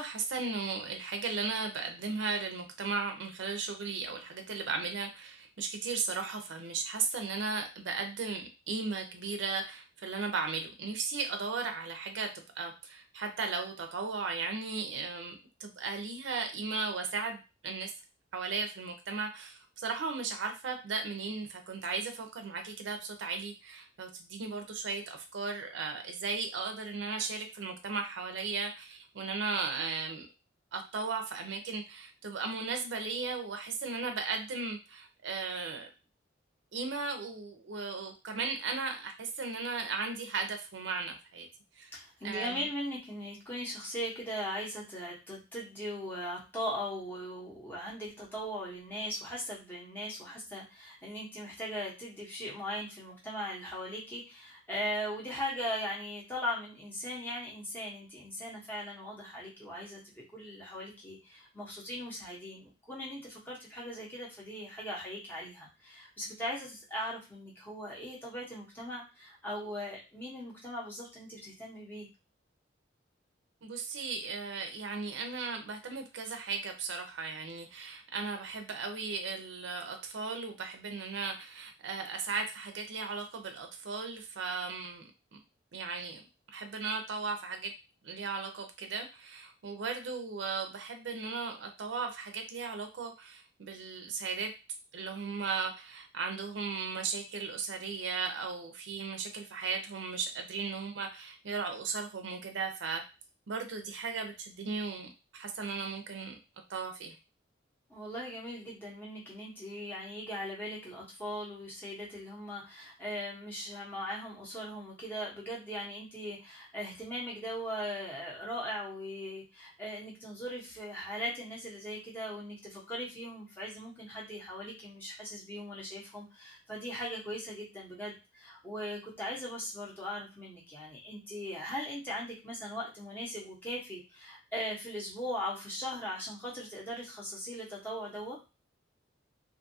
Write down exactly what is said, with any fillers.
حاسة إنه الحاجة اللي أنا باقدّمها للمجتمع من خلال شغلي أو الحاجات اللي باعملها مش كتير صراحة، فمش حاسة إن أنا باقدّم قيمة كبيرة في اللي أنا باعمله. نِفْسي أدوّر على حاجة تبقى حتى لو تطوُّع يعني آمم، تبقى ليها قيمة واساعد الناس حواليّا في المجتمع. بصراحة مش عارفة أبدأ منين، فكنت عايزة أفكّر معاكِ كده بصوت عالي لو تدّيني برضه شوية أفكار آآ إزاي أقدر إن أنا أشارك في المجتمع حواليّا وإن أنا آمم أتطوّع في أماكن تبقى مناسبة ليّا وأحس إن أنا باقدّم آآ قيمة و و- وكمان أنا أحس إن أنا عندي هدف ومعنى في حياتي. أنتِ جميل آمم منِّك إن تكوني شخصية كده عايزة ت ت تدّي وعطاءة و وعندِك تطوُّع للناس وحاسة بالناس وحاسة إن أنتِ محتاجة تدّي بشيء معيّن في المجتمع اللي حواليكِ، آآ ودي حاجة يعني طالعة من إنسان يعني إنسان، أنتِ إنسانة فعلًا واضح عليكِ وعايزة تبقي كل اللي حواليكِ مبسوطين وسعيدين، كون إن أنتِ فكّرتِ في حاجة زي كده فدي حاجة أحييكِ عليها. بس كنت عايزة أس أعرف منِّك هو إيه طبيعة المجتمع أو مين المجتمع بالضبط أنتِ بتهتمي بيه؟ بُصّي، آآ يعني أنا باهتم بكذا حاجة بصراحة. يعني أنا باحب أوي الأطفال وباحب إن أنا آآ أساعد في حاجات ليها علاقة بالأطفال، فآمم يعني باحب إن أنا أتطوّع في حاجات ليها علاقة بكده. وبرضه باحب إن أنا أتطوّع في حاجات ليها علاقة بالسيدات اللي هم عندهم مشاكل أسرية أو في مشاكل في حياتهم مش قادرين إن هم يرعوا أسرهم وكده، فبرضه دي حاجة بتشدني وحاسة إن أنا ممكن أتطوّع فيها. والله جميل جدًا منِّك إن أنتِ يعني ييجي على بالِك الأطفال والسيدات اللي هُم آآ مش معاهم أسرهم وكده، بجد يعني أنتِ اهتمامِك دوّة رائع و آآ إنِّك تنظري في حالات الناس اللي زي كده وإنِّك تفكّري فيهم في عِز ممكن حد حواليكِ مش حاسس بيهم ولا شايفهم، فدي حاجة كويسة جدًا بجد. وكنت عايزة بس برضه أعرف منِّك يعني أنتِ هل أنتِ عندِك مثلًا وقت مناسب وكافي آآ في الأسبوع أو في الشهر عشان خاطر تقدري تخصصيه للتطوع دوّة؟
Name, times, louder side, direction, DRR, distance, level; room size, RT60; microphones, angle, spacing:
voice 1, 0.0-17.9 18.3-30.3 30.7-35.9 36.7-41.5 41.8-42.0 42.2-42.7 73.6-85.4 85.7-87.7 88.0-94.5 94.9-103.0 103.5-106.4 106.7-107.2, right 4 dB, 75° right, 5 dB, 0.5 m, -36 dB
voice 2, 41.9-72.1 107.9-138.4, equal, 10° left, -5 dB, 0.8 m, -39 dB
2.6 x 2.4 x 2.6 m, 0.29 s
head